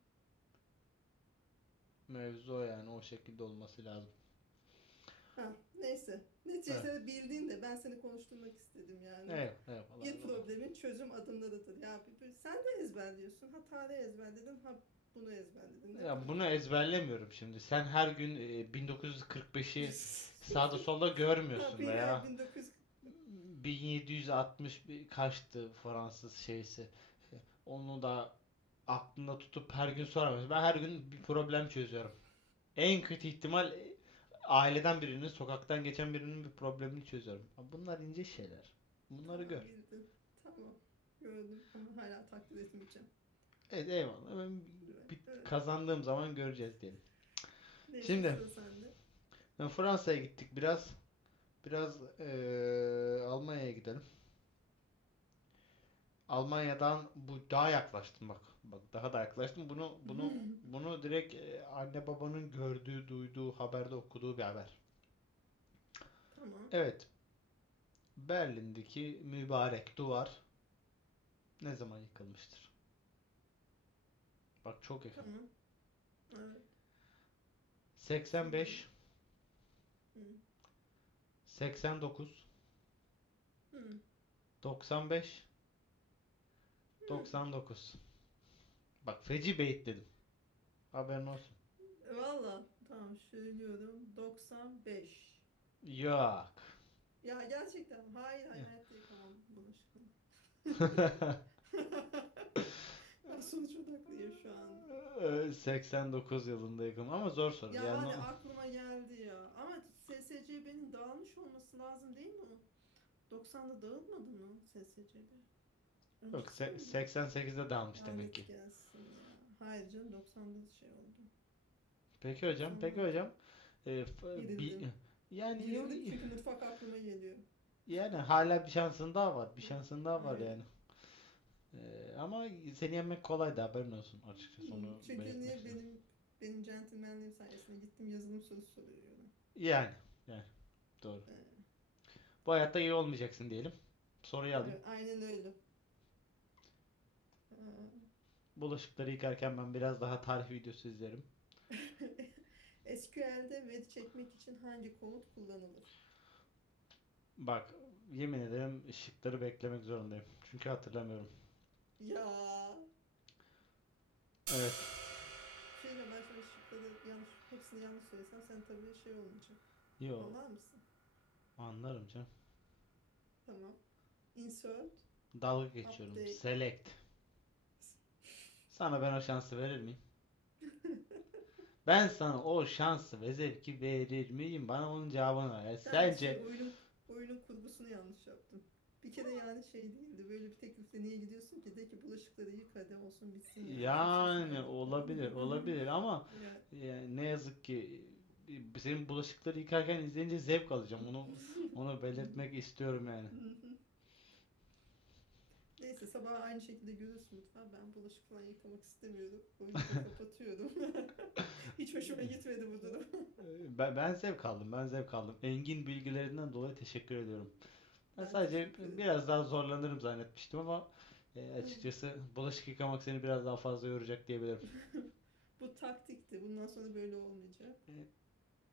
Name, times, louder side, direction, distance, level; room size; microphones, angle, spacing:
voice 1, 2.1-4.1 5.1-5.3 6.7-6.8 9.3-10.1 15.9-22.2 23.0-27.4 27.7-28.3 28.9-32.1 32.8-38.6 39.1-39.6 43.7-44.9 45.4-47.0 47.4-48.4 49.6-50.9 51.6-54.1 56.3-60.3 60.7-64.8 66.0-66.1 66.7-66.9 68.2-70.4 71.6-72.7 74.6-75.2 78.0-78.9 81.5-82.4 84.6-85.4 87.1-88.0 89.0-90.0 90.9-91.5 95.8-96.8 98.5-98.7 99.0-99.2 100.8-101.3 102.6-103.4 104.1-108.2 116.3-118.4 119.2-119.3 122.2-124.9 125.3-126.1 127.9-130.6 131.0-131.4 131.7-135.3 139.6-140.0 140.3-140.4 141.0-141.2 142.1-143.7 144.2-144.7 148.6-151.2 156.3-156.4 157.4-161.3 164.5-164.9 170.0-170.4 171.6-172.2 175.3-177.0 178.7-180.0 181.9-186.3 193.6-198.1 198.5-201.3 201.8-203.3 209.7-210.0 211.4-211.7 213.5-217.9 218.2-224.6 227.9-228.1, left 3 dB, 25° left, 0.3 m, -39 dB
voice 2, 5.4-9.4 10.0-14.8 15.1-16.5 19.8-20.8 21.6-22.7 23.0-23.1 38.4-38.5 39.3-40.1 40.4-40.8 41.2-43.1 44.8-45.5 47.3-47.4 47.9-48.9 60.0-60.7 66.4-66.7 75.1-75.5 76.3-76.6 78.4-78.8 80.1-80.4 83.7-84.0 87.0-87.4 91.8-95.4 97.2-100.8 101.7-102.7 103.0-104.9 107.7-112.6 113.3-115.5 116.2-117.0 117.9-121.3 122.7-123.1 124.3-124.9 125.5-127.4 127.9-128.0 128.4-128.5 129.6-129.8 130.1-130.6 134.3-136.0 136.4-139.3 141.3-141.6 144.5-145.6 147.5-148.1 149.4-149.6 151.7-155.8 162.0-162.9 165.8-169.6 170.2-170.8 173.5-173.8 174.3-174.9 175.8-176.4 177.8-177.9 178.2-178.6 180.6-181.5 185.8-186.7 187.1-188.7 189.0-193.9 194.2-195.9 196.3-196.6 201.0-201.8 202.1-202.4 203.3-203.8 205.8-213.5 217.3-217.6 218.2-219.1 221.6-221.9 224.6-225.1 225.6-227.8, right 2 dB, 55° right, 0.6 m, -48 dB
sound 1, 164.5-170.6, right 5 dB, 85° right, 0.7 m, -50 dB
4.1 x 2.4 x 2.4 m
head